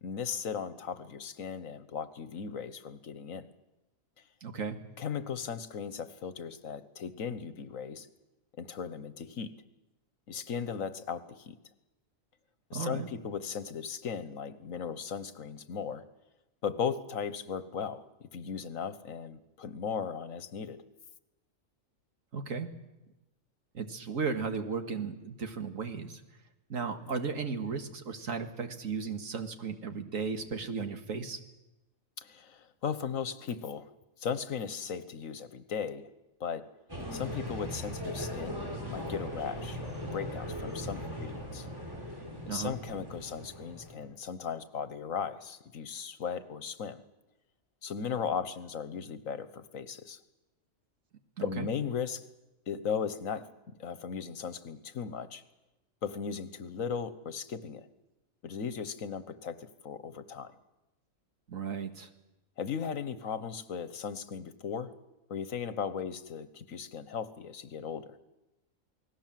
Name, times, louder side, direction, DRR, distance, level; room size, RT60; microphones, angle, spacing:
voice 1, 0.0-3.5 5.0-8.1 8.6-9.5 10.3-11.5 12.7-16.0 16.6-20.8 32.2-33.9 34.2-36.1 36.4-36.7 37.1-38.6 38.9-41.7 42.4-47.0 47.8-50.2 51.4-52.3 52.7-53.5 53.8-55.4 56.0-57.9 58.4-60.5 62.6-64.9 65.3-68.2, left 7 dB, 80° left, 13 dB, 1.6 m, -37 dB
voice 2, 4.4-4.8 12.7-13.1 22.3-22.7 23.7-26.2 26.7-31.4 42.5-42.8 51.4-51.7 61.5-62.1, right 5 dB, 80° right, 7 dB, 2.2 m, -35 dB
sound 1, 36.9-44.1, equal, 15° right, 4.5 m, -39 dB
28.5 x 19.5 x 7.6 m, 0.99 s
omnidirectional pair, 1.4 m